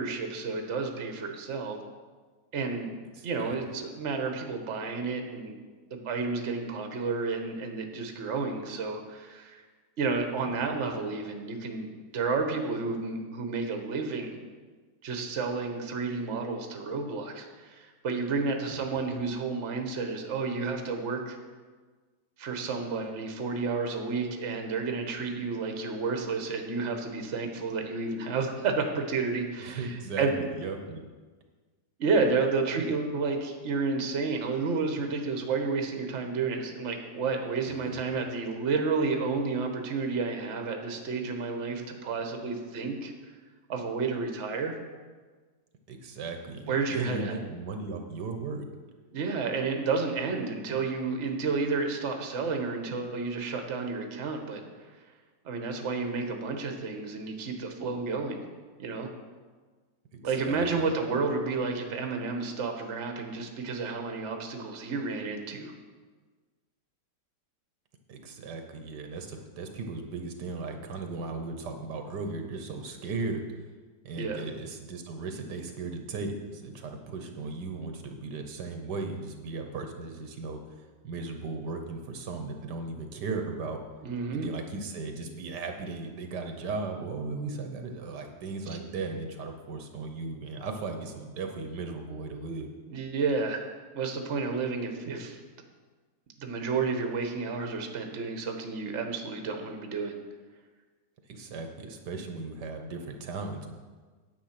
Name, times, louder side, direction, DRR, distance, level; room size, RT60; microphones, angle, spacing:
voice 1, 0.0-1.8 2.5-2.9 3.2-5.6 5.9-9.6 10.0-14.4 15.0-21.4 22.4-30.3 32.0-43.1 43.7-44.8 46.7-47.3 49.1-54.9 55.4-58.5 58.8-59.1 60.2-65.7 74.1-74.4 84.0-84.5 92.9-93.6 93.9-95.4 96.4-100.1, right 4 dB, 45° right, 4 dB, 1.3 m, -31 dB
voice 2, 3.1-3.5 10.6-10.8 18.7-18.8 29.6-31.0 37.7-38.0 45.9-48.6 60.1-60.9 68.1-73.4 74.0-80.6 81.0-83.8 84.3-92.7 101.3-103.7, right 3 dB, 80° right, 5 dB, 1.6 m, -36 dB
9.5 x 7.8 x 5.8 m, 1.4 s
omnidirectional pair, 1.9 m